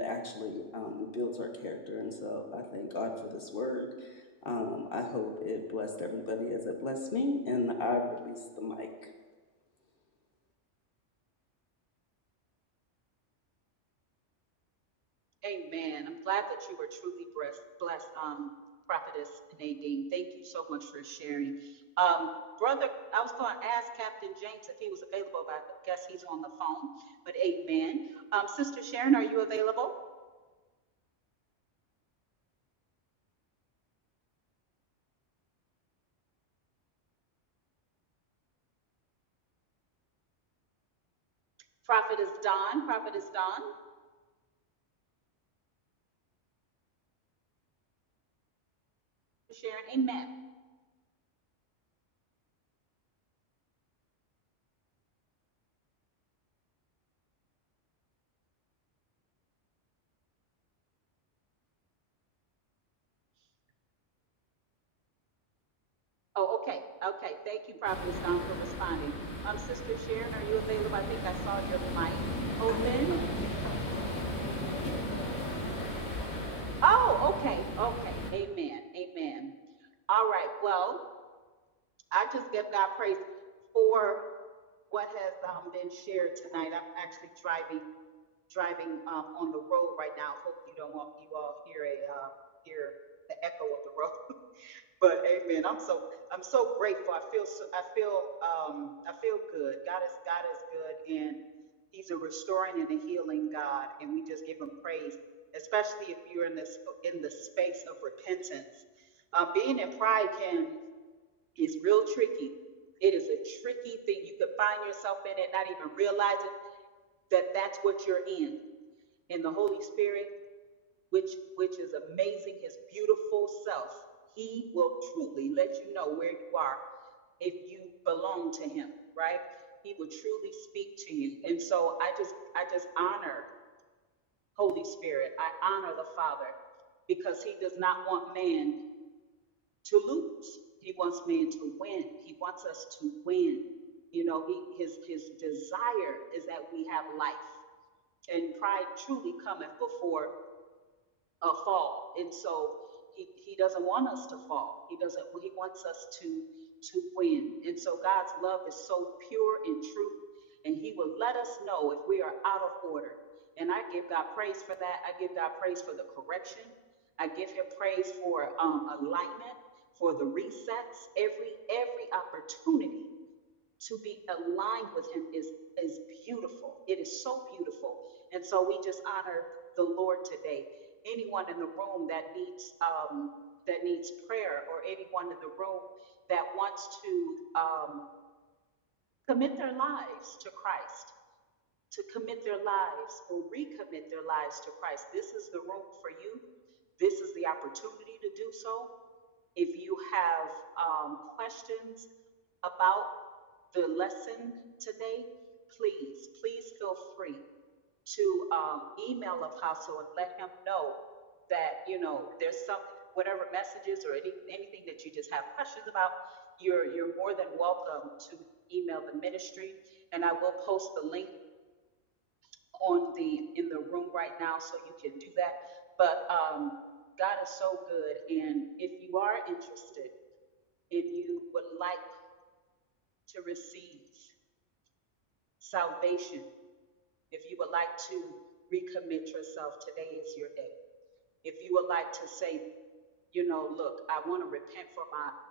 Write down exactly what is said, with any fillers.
actually um, builds our character. And so I thank God for this word. Um, I hope it blessed everybody as it blessed me, and I release the mic. Amen. I'm glad that you were truly blessed, um, Prophetess Nadine. Thank you so much for sharing. Um, brother, I was going to ask Captain James if he was available, but I guess he's on the phone. But amen. Um, Sister Sharon, are you available? Prophetess Dawn, Prophetess Dawn. Sharon, amen. Oh, okay, okay. Thank you, Prophetess Dawn, for responding. Um, Sister Sharon, are you available? I think I saw your mic open. Oh, okay, okay. Amen, amen. All right, well, I just give God praise for what has um, been shared tonight. I'm actually driving driving um, on the road right now. Hope you don't want you all hear a uh, hear the echo of the road. But amen. I'm so I'm so grateful. I feel so, I feel um, I feel good. God is God is good, and He's a restoring and a healing God, and we just give Him praise. Especially if you're in this in the space of repentance. Uh, being in pride can is real tricky. It is a tricky thing. You could find yourself in it, not even realizing that that's what you're in. And the Holy Spirit, which which is amazing, His beautiful self, He will truly let you know where you are if you belong to Him, right? He will truly speak to you. And so I just I just honor Holy Spirit. I honor the Father because He does not want man to lose. He wants man to win. He wants us to win. You know, he, his, his desire is that we have life. And pride truly cometh before a fall. And so he, he doesn't want us to fall. He doesn't, he wants us to, to win. And so God's love is so pure and true. And He will let us know if we are out of order. And I give God praise for that. I give God praise for the correction. I give Him praise for um, alignment, for the resets. Every every opportunity to be aligned with Him is, is beautiful. It is so beautiful. And so we just honor the Lord today. Anyone in the room that needs um, that needs prayer, or anyone in the room that wants to um, commit their lives to Christ, to commit their lives or recommit their lives to Christ, this is the room for you. This is the opportunity to do so. If you have um, questions about the lesson today, please, please feel free to um, email Apostle and let him know that, you know, there's some, whatever messages or any, anything that you just have questions about, you're, you're more than welcome to email the ministry. And I will post the link on the in the room right now, so you can do that. But um, God is so good, and if you are interested, if you would like to receive salvation, if you would like to recommit yourself, today is your day. If you would like to say, you know, look, I want to repent for my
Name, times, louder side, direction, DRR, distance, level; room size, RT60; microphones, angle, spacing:
voice 1, 0.0-9.1, left 2 dB, 50° left, 3 dB, 1.2 m, -35 dB
voice 2, 15.4-16.4 16.8-17.5 17.8-18.5 18.9-19.3 19.6-21.5 22.0-22.3 22.6-25.6 25.9-26.8 27.3-28.0 28.3-29.9 41.9-43.7 49.5-50.3 66.3-69.1 69.4-72.2 72.6-73.2 76.8-79.5 80.1-81.0 82.1-83.2 83.7-84.1 84.9-87.8 88.5-91.0 91.3-92.3 92.7-92.9 93.4-94.1 94.6-96.0 96.3-101.3 101.9-105.1 105.5-106.7 107.0-108.6 109.3-110.7 111.6-112.5 113.0-116.5 117.3-118.5 119.3-120.3 121.1-123.9 124.4-126.8 127.4-128.9 129.2-129.4 129.8-133.4 134.6-136.5 137.2-138.8 139.8-140.6 140.8-143.6 144.1-147.4 148.3-150.3 151.4-152.7 153.2-156.4 156.8-160.2 160.6-163.1 163.6-166.7 167.2-169.5 170.0-170.8 171.2-172.9 173.8-175.4 175.8-175.9 176.2-178.0 178.3-179.4 179.8-180.2 180.4-180.7 181.0-183.3 183.7-184.0 184.3-185.8 186.3-188.0 189.3-190.8 191.9-193.7 193.9-196.4 197.0-198.9 199.6-200.5 200.8-201.9 202.6-203.1 203.7-204.5 204.8-205.2 205.8-206.1 206.4-207.4 208.1-210.9 211.5-212.8 213.1-216.1 216.6-218.0 218.7-219.7 220.1-221.3 222.8-225.5 226.0-226.7 227.2-230.1 230.9-232.0 233.3-234.0 235.6-236.4 237.5-238.3 238.7-240.7 241.4-242.6 243.3-245.3, right 8 dB, 65° right, 8 dB, 0.9 m, -33 dB
sound 1, 67.9-78.3, equal, 85° left, 2.2 m, -36 dB
voice 3, 72.3-75.8, left 1 dB, 20° left, 0 dB, 0.7 m, -42 dB
16.0 x 11.0 x 2.6 m, 1.3 s
omnidirectional pair, 1.2 m